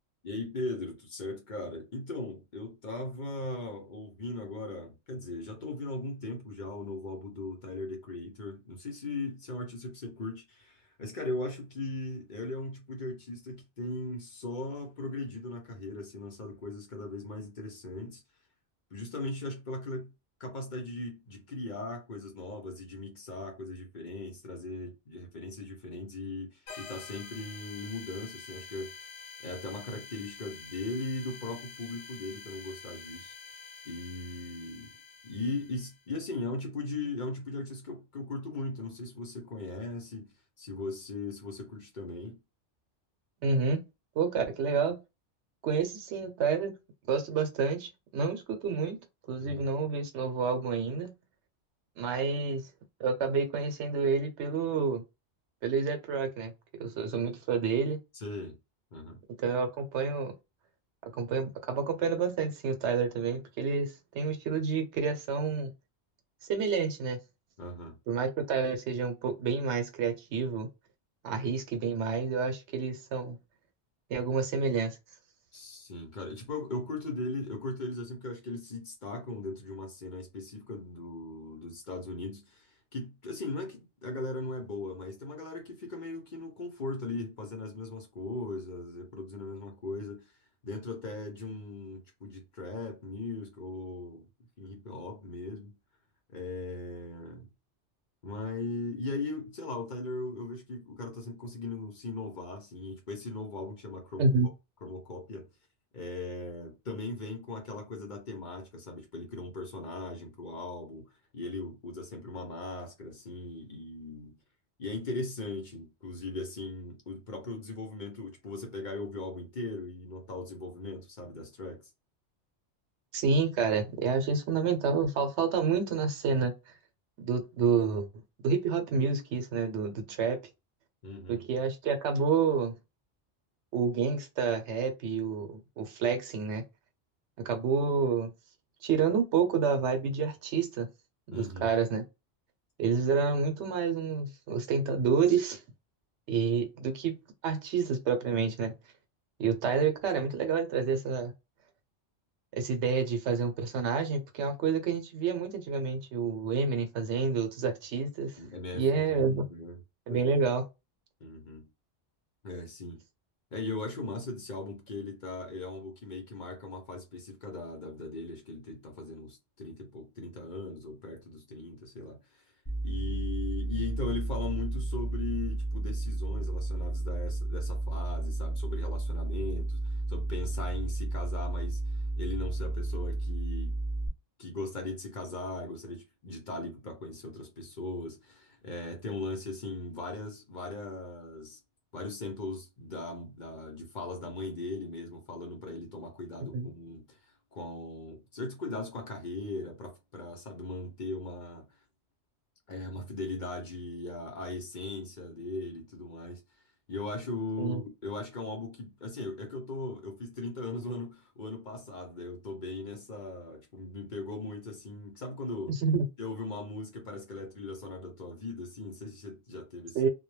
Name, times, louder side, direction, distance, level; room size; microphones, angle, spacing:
voice 1, 0.2-18.2 18.9-20.1 20.4-28.9 29.4-33.3 33.8-34.9 35.2-42.4 49.4-49.7 58.2-58.6 58.9-59.2 67.6-68.0 75.5-90.3 90.6-94.3 94.6-95.8 96.3-97.5 98.2-104.3 104.8-105.5 105.9-114.4 114.8-121.8 131.0-131.4 141.3-141.7 158.4-159.8 160.1-160.4 161.2-161.7 162.4-163.0 163.5-172.4 172.8-183.8 184.4-191.6 191.9-197.2 197.5-201.6 202.7-206.4 206.9-215.8 216.2-220.1, left 2 dB, 50° left, 0.7 m, -39 dB
sound 1, 26.7-36.0, left 5 dB, 80° left, 1.0 m, -48 dB
voice 2, 43.4-43.8 44.2-45.0 45.6-46.7 47.1-49.0 49.3-51.1 52.0-52.7 53.0-55.0 55.6-56.5 56.8-58.0 59.4-60.3 61.1-65.7 66.5-67.2 68.1-70.7 71.2-73.4 74.1-75.0 104.2-104.5 123.1-126.5 127.2-128.1 128.4-130.4 131.3-132.8 133.7-136.6 137.4-138.3 138.8-140.9 141.3-142.0 142.8-145.6 146.3-148.7 149.4-151.3 152.5-158.4 158.7-159.4 160.1-160.6 196.5-196.7 207.6-207.8 215.7-216.1 219.9-220.1, right 5 dB, 85° right, 0.9 m, -29 dB
sound 2, 172.7-184.1, right 2 dB, 20° left, 0.8 m, -32 dB
2.2 x 2.1 x 3.1 m
omnidirectional pair, 1.1 m